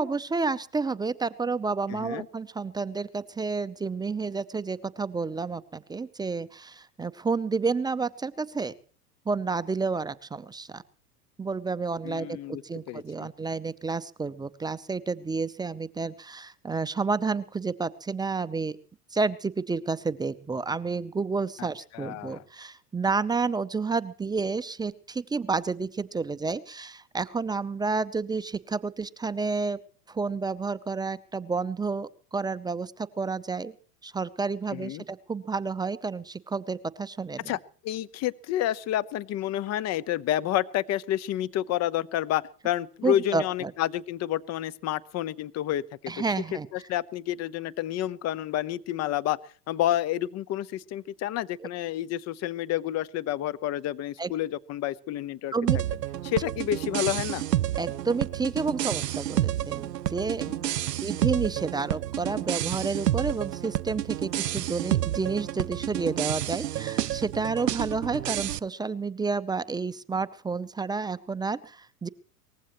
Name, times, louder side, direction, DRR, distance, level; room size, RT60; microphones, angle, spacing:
voice 1, 0.0-8.7 9.3-10.8 11.4-18.8 19.1-29.8 30.1-33.7 34.0-37.6 43.0-43.7 46.1-46.7 51.6-51.7 54.2-54.3 55.5-55.8 57.8-60.6 61.0-72.1, right 4 dB, 10° right, 14 dB, 0.7 m, -30 dB
voice 2, 1.9-2.3 12.0-12.6 12.9-13.3 21.9-22.4 34.7-35.0 37.5-37.6 37.8-46.1 46.7-49.4 49.7-55.5 56.2-57.4 60.5-60.6, left 12 dB, 35° left, 18 dB, 1.0 m, -29 dB
sound 1, 55.7-68.6, right 13 dB, 80° right, 0.7 m, -29 dB
23.0 x 20.0 x 3.1 m, 0.41 s
figure-of-eight pair, 90°, 48 cm